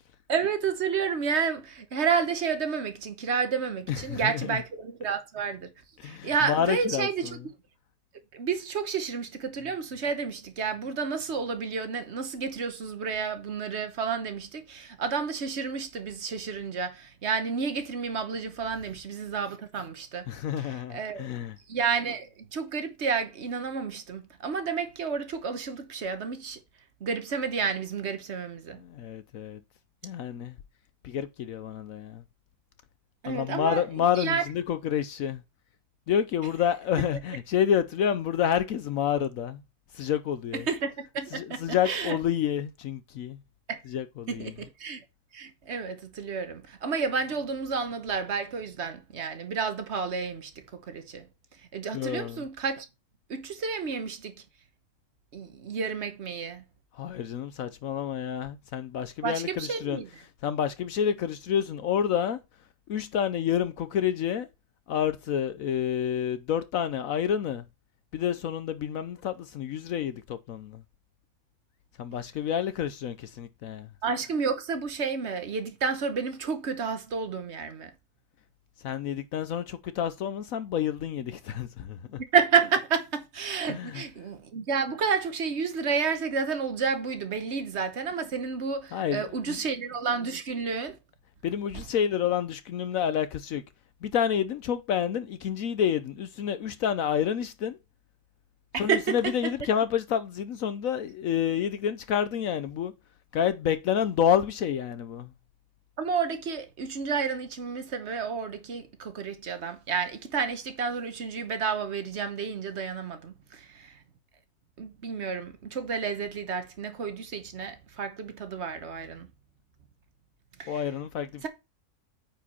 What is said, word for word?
Evet, hatırlıyorum. Yani herhalde şey ödememek için, kira ödememek için. Gerçi belki onun kirası vardır. Ya Mağara ve şey de kirası çok mı? biz çok şaşırmıştık, hatırlıyor musun? Şey demiştik ya, burada nasıl olabiliyor? Ne, nasıl getiriyorsunuz buraya bunları falan demiştik. Adam da şaşırmıştı biz şaşırınca. Yani niye getirmeyeyim ablacığım falan demişti. Bizi zabıta sanmıştı. Ee, Yani çok garipti ya, inanamamıştım. Ama demek ki orada çok alışıldık bir şey. Adam hiç garipsemedi yani bizim garipsememizi. Evet, evet. Yani bir garip geliyor bana da ya. Adam Evet ama mağara, mağaranın iler içinde kokoreççi. Diyor ki burada şey diyor, hatırlıyor musun? Burada herkes mağarada. Sıcak oluyor. Sıca- sıcak oluyor çünkü. Sıcak oluyor. Evet, hatırlıyorum. Ama yabancı olduğumuzu anladılar. Belki o yüzden yani. Biraz da pahalıya yemiştik kokoreçi. E, hatırlıyor Yo. musun? Kaç? üç yüz liraya mı yemiştik yarım ekmeği? Hayır canım, saçmalama ya. Sen başka bir yerle Başka bir şey karıştırıyorsun. miydi? Sen başka bir şeyle karıştırıyorsun. Orada üç tane yarım kokoreci artı eee dört tane ayranı, bir de sonunda bilmem ne tatlısını yüz liraya yedik toplamda. Sen başka bir yerle karıştırıyorsun kesinlikle ya. Aşkım, yoksa bu şey mi? Yedikten sonra benim çok kötü hasta olduğum yer mi? Sen yedikten sonra çok kötü hasta olmadın, sen bayıldın yedikten sonra. Ya bu kadar çok şey yüz lira yersek zaten olacağı buydu. Belliydi zaten ama senin bu Hayır. e, ucuz şeylere olan düşkünlüğün. Benim ucuz şeyler olan düşkünlüğümle alakası yok. Bir tane yedin, çok beğendin. İkinciyi de yedin. Üstüne üç tane ayran içtin. Sonra üstüne bir de gidip Kemalpaşa tatlısı yedin. Sonunda e, yediklerini çıkardın yani. Bu gayet beklenen doğal bir şey yani bu. Ama oradaki üçüncü ayranı içmemin sebebi o oradaki kokoreççi adam. Yani iki tane içtikten sonra üçüncüyü bedava vereceğim deyince dayanamadım. Bilmiyorum. Çok da lezzetliydi artık. Ne koyduysa içine farklı bir tadı vardı o ayranın. O ayranın farklı bir... Sen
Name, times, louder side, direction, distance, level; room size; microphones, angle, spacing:
voice 1, 0.3-5.7 6.0-7.3 8.3-20.3 20.6-21.3 21.7-26.6 27.0-28.8 33.2-33.8 34.2-34.4 40.5-42.2 43.7-43.8 44.3-45.0 45.3-51.3 51.7-52.9 53.3-54.3 55.3-56.6 59.2-60.1 74.0-77.9 82.3-91.0 98.7-99.1 106.0-114.0 114.8-119.3 120.6-120.8 121.4-121.5, right 5 dB, 50° right, 1.2 m, -30 dB
voice 2, 3.9-4.6 6.0-7.4 20.3-21.6 28.8-29.6 30.0-30.6 31.0-32.2 33.3-35.4 36.1-39.6 39.9-40.7 41.3-43.4 43.9-44.5 51.9-52.4 56.9-60.0 60.4-62.4 62.9-64.5 64.9-67.6 68.1-70.8 72.0-73.9 78.8-82.2 83.7-84.0 88.9-89.6 91.4-93.6 94.0-97.8 98.8-102.9 103.3-105.3 120.7-121.5, left 9 dB, 70° left, 1.0 m, -29 dB
9.0 x 4.8 x 4.2 m
omnidirectional pair, 1.6 m